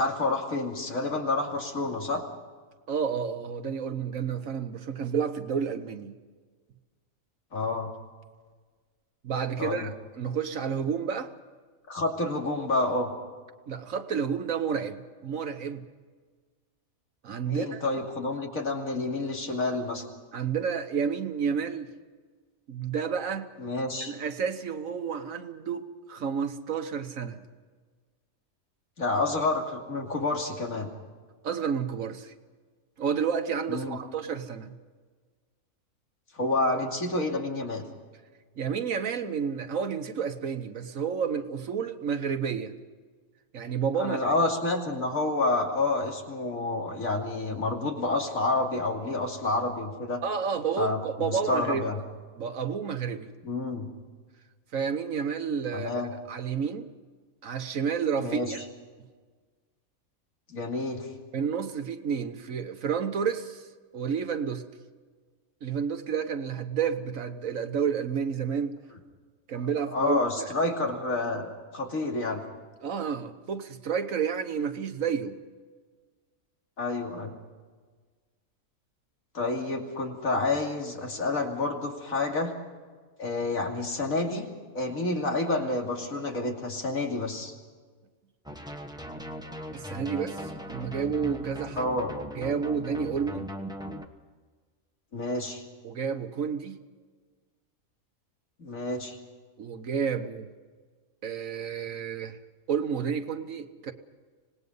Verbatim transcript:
عارف هو راح فين، بس غالبا ده راح برشلونه صح؟ اه اه هو داني اولمو جالنا فعلا برشلونه، كان بيلعب في الدوري الالماني. اه بعد كده اه نخش على الهجوم بقى. خط الهجوم بقى اه. لا خط الهجوم ده مرعب مرعب. عندنا مين طيب؟ خدهم لي كده من اليمين للشمال مثلا. عندنا يمين يامال، ده بقى ماشي. الاساسي وهو عنده خمستاشر سنه. لا اصغر من كوبارسي كمان. اصغر من كوبارسي، هو دلوقتي عنده مم. سبعتاشر سنه. هو جنسيته ايه لامين يامال؟ يمين يامال من هو جنسيته اسباني، بس هو من اصول مغربيه، يعني باباه انا اه مغربي. سمعت ان هو اه اسمه يعني مربوط باصل عربي او ليه اصل عربي وكده. اه اه باباه باباه فمستغرب مغربي، يعني. ب- ابوه مغربي. امم. فيمين يامال آه، تمام. على اليمين. على الشمال رافينيا. ماشي. جميل. في النص في اتنين، في فران توريس وليفاندوسكي. ليفاندوسكي ده كان الهداف بتاع الدوري الالماني زمان، كان بيلعب في اول. اه سترايكر آه، خطير يعني. اه اه بوكس سترايكر يعني مفيش زيه. ايوه. طيب كنت عايز اسالك برضو في حاجه. آه يعني السنه دي آه مين اللعيبه اللي برشلونه جابتها السنه دي بس؟ السنه دي بس هم جابوا كذا حد. اه. جابوا داني اولمو، ماشي. وجابوا كوندي، ماشي. وجابوا آه اولمو وداني كوندي.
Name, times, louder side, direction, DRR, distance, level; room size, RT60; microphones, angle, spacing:
voice 1, 0.0-2.2 7.5-7.9 9.6-9.9 11.9-13.1 17.4-20.1 23.6-24.1 29.0-30.9 33.7-34.0 36.3-37.8 44.0-50.2 50.8-52.0 53.4-53.9 55.7-56.1 58.2-58.5 60.5-61.1 69.9-72.4 76.8-77.3 79.3-82.5 83.2-84.4 84.7-87.5 91.8-92.1 95.1-95.6 98.6-99.2, left 2 dB, 70° left, 1 dB, 3.1 m, -29 dB
voice 2, 2.9-6.1 9.2-11.3 13.7-15.8 17.2-17.8 20.3-21.9 22.7-23.5 24.1-27.4 31.4-32.3 33.0-34.7 38.6-42.8 43.5-44.2 50.2-51.9 52.4-53.3 54.7-56.9 57.4-58.6 61.3-63.6 63.9-64.6 65.6-68.8 69.5-70.5 72.8-75.3 89.7-90.4 90.7-91.9 92.4-93.5 95.8-96.8 99.6-100.5 101.2-102.4 102.7-103.9, right 7 dB, 70° right, 8 dB, 1.5 m, -30 dB
sound 1, 88.5-94.1, equal, 5° right, 1.2 m, -39 dB
26.0 x 19.0 x 5.5 m, 1.5 s
omnidirectional pair, 1.5 m